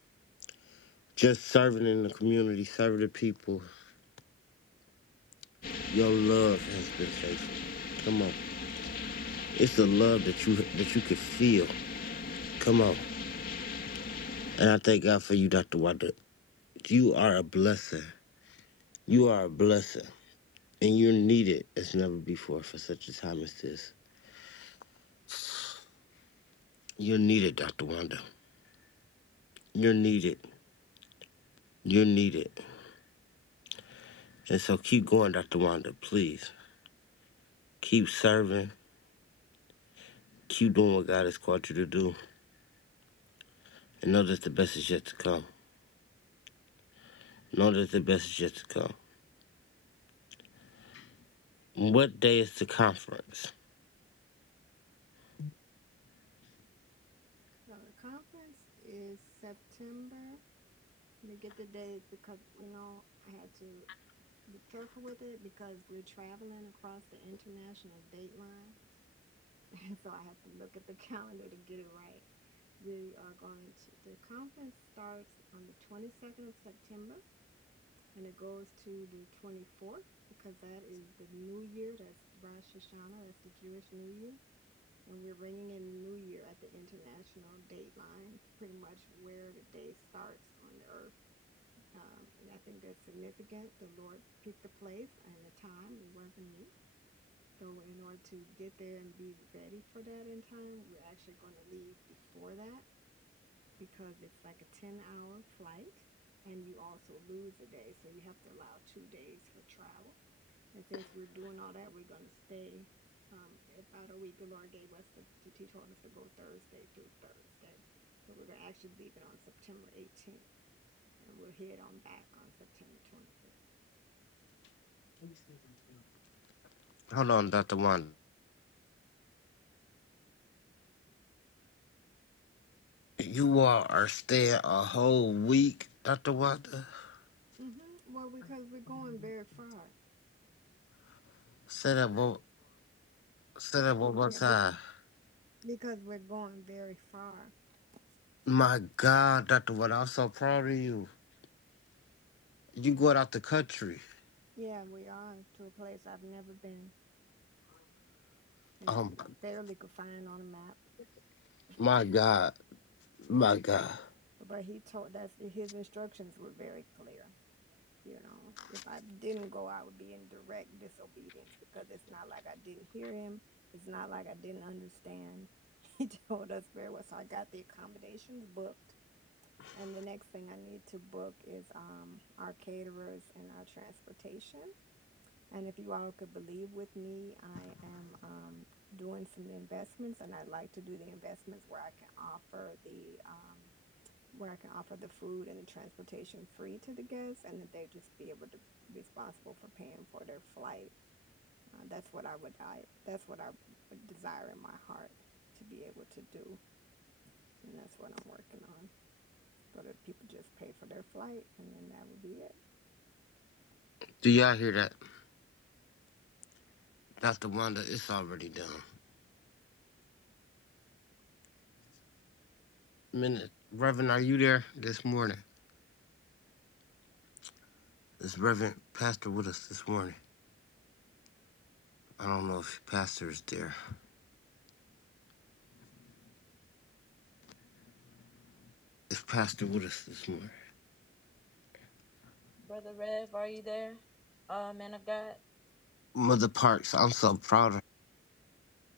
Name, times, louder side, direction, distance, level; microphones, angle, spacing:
voice 1, 1.2-3.8 5.9-7.5 8.0-8.4 8.8-11.8 12.6-13.1 14.6-16.1 16.8-18.1 19.1-20.1 20.8-23.9 24.3-24.7 25.3-25.8 27.0-28.3 29.7-30.5 31.8-32.9 33.7-36.6 37.8-38.7 40.0-40.1 40.5-42.3 44.0-45.5 47.5-49.0 50.9-51.0 51.8-53.5 55.4-55.5 125.2-125.3 127.1-128.1 133.2-135.8 136.0-137.2 141.7-142.4 143.6-144.7 148.5-151.1 152.8-154.1 158.9-159.2 161.8-162.5 163.2-164.1 179.6-179.8 214.2-215.1 217.2-218.9 223.1-225.4 228.2-230.2 232.2-234.0 239.1-240.7 246.1-247.8, left 6 dB, 80° left, 0.4 m, -28 dB
sound 1, 5.6-14.7, left 4 dB, 55° left, 2.8 m, -38 dB
voice 2, 57.7-60.4 61.2-63.9 64.5-68.8 69.7-75.3 75.5-77.2 78.1-80.1 80.4-84.4 85.1-91.1 91.9-96.7 97.6-102.8 103.8-105.9 106.4-110.2 110.7-112.9 113.3-117.8 118.3-120.4 121.2-123.5 137.6-139.9 144.2-144.6 145.6-147.5 154.6-156.9 158.8-160.8 161.7-161.8 164.4-167.4 168.0-173.4 173.7-175.5 175.8-178.8 179.7-184.7 185.5-188.7 188.9-193.7 194.3-200.9 201.7-203.6 203.9-205.1 205.5-206.6 207.6-208.9 209.7-212.6, right 2 dB, 40° right, 2.2 m, -49 dB
voice 3, 242.6-244.0 244.5-245.4, equal, ahead, 6.2 m, -40 dB
head